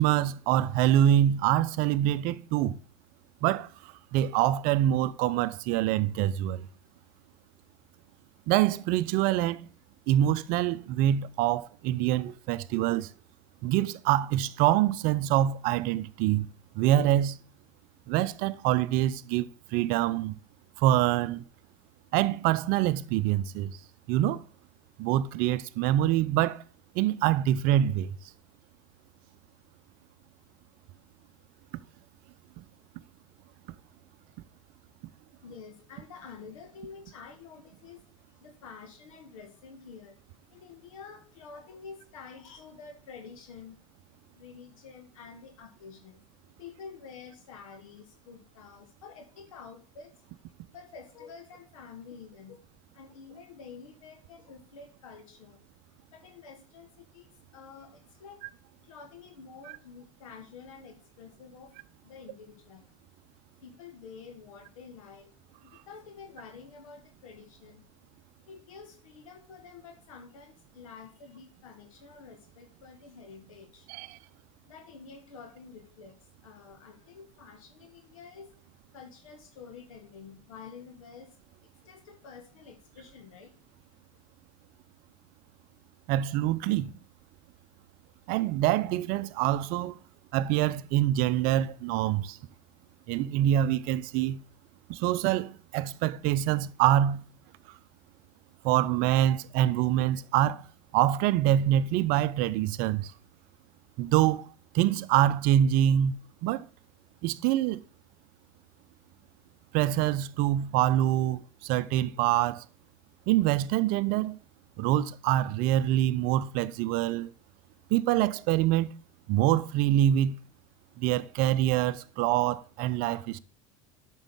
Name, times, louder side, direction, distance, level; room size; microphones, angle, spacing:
voice 1, 0.0-2.8 3.4-6.7 8.5-9.6 10.1-13.1 13.6-16.5 16.7-17.4 18.1-20.4 20.8-21.4 22.1-23.8 24.1-24.4 25.0-26.6 26.9-28.2 32.6-32.7 73.9-74.2 86.1-86.9 88.3-90.0 90.3-92.4 93.1-94.4 94.9-97.2 98.6-100.7 100.9-103.1 104.0-104.5 104.7-106.1 106.4-106.6 107.2-107.8 109.7-112.6 113.3-114.4 114.8-117.3 117.9-118.9 119.3-120.4 121.0-123.4, right 12 dB, 55° right, 0.6 m, -25 dB
voice 2, 35.4-43.8 44.1-50.3 50.7-52.7 52.9-58.5 58.8-61.7 62.0-62.9 63.6-67.8 68.2-73.9 74.6-83.9, left 5 dB, 80° left, 1.5 m, -49 dB
8.8 x 6.2 x 3.6 m
hypercardioid pair, 85°, 17 cm